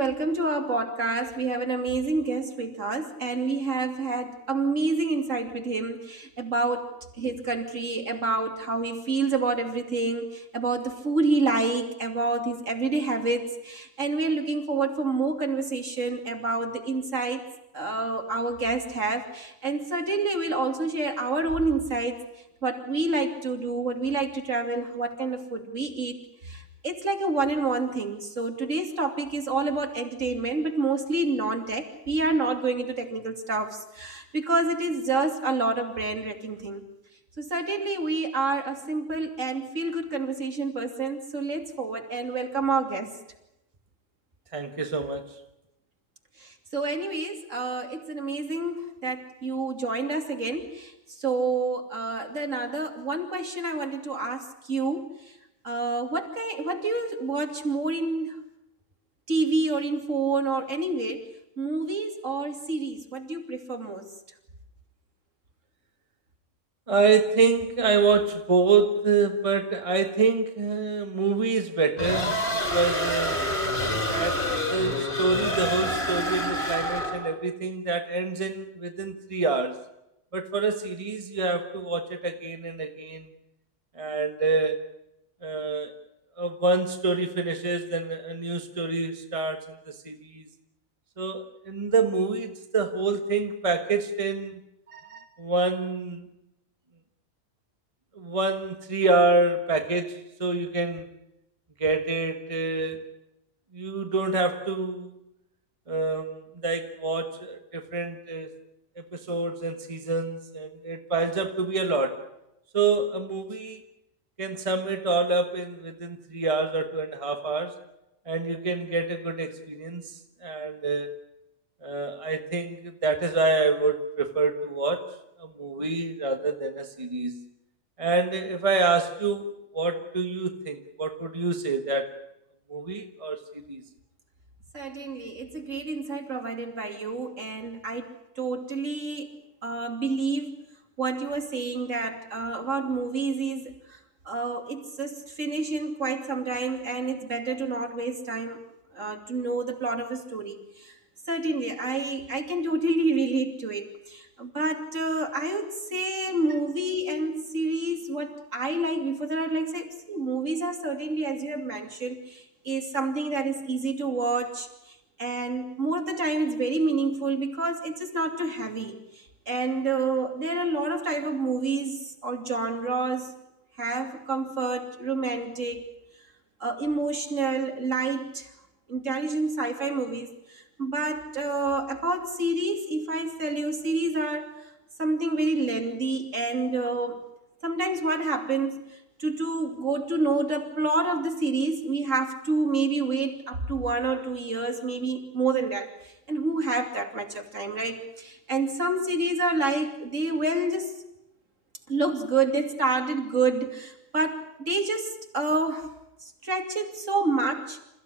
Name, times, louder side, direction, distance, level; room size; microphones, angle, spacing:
voice 1, 0.0-17.4 17.7-22.2 22.6-26.2 26.4-36.8 37.4-43.1 46.4-55.0 55.6-58.4 59.3-61.3 61.6-64.1 134.7-138.1 138.4-139.3 139.6-140.6 141.0-144.0 144.2-148.6 148.9-150.9 151.3-164.7 165.2-169.0 169.5-173.3 173.8-175.9 176.6-178.5 178.9-184.6 185.0-187.2 187.6-200.9 201.9-205.9 206.2-207.8, right 3 dB, 70° right, 3.2 m, -28 dB
voice 2, 44.5-45.3 66.9-73.4 74.1-74.4 74.7-79.8 80.3-83.3 83.9-84.9 85.4-85.9 86.4-90.4 91.2-94.6 94.9-96.3 98.2-101.1 101.8-103.1 103.7-105.1 105.9-108.5 109.1-112.2 112.7-113.8 114.4-117.7 118.3-120.0 120.4-121.1 121.8-125.1 125.4-127.4 128.0-132.2 132.7-133.4 133.7-133.8, right 3 dB, 25° right, 1.5 m, -26 dB
sound 1, 72.0-77.3, equal, 40° left, 4.6 m, -28 dB
28.0 x 15.5 x 9.8 m
omnidirectional pair, 1.4 m